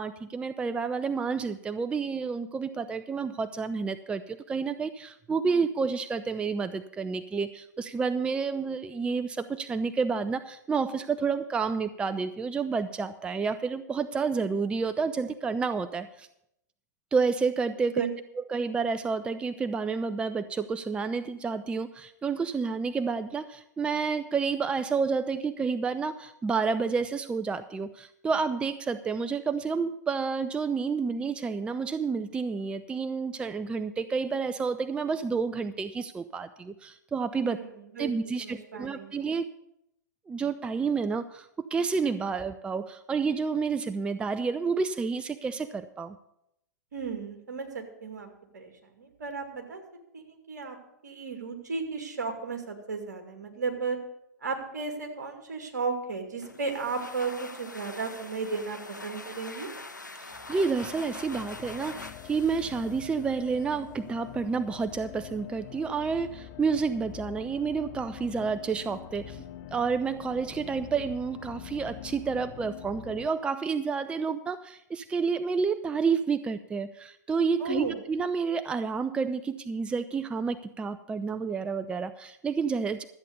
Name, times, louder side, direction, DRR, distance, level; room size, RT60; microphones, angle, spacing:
voice 1, 0.0-16.3 17.1-18.1 18.5-37.6 38.0-39.5 40.3-46.2 60.2-69.4 69.7-83.0, right 5 dB, 10° right, 12 dB, 0.4 m, -30 dB
voice 2, 37.5-38.1 38.4-39.3 46.9-49.8 50.1-50.8 51.0-54.0 54.4-59.7 77.6-78.0, right 4 dB, 70° right, 4 dB, 2.5 m, -34 dB
sound 1, 56.4-63.9, left 2 dB, 90° left, 0.8 m, -44 dB
sound 2, 60.3-73.3, left 12 dB, 40° left, 0.7 m, -45 dB
13.0 x 8.2 x 6.7 m, 0.79 s
figure-of-eight pair, 105°, 10 cm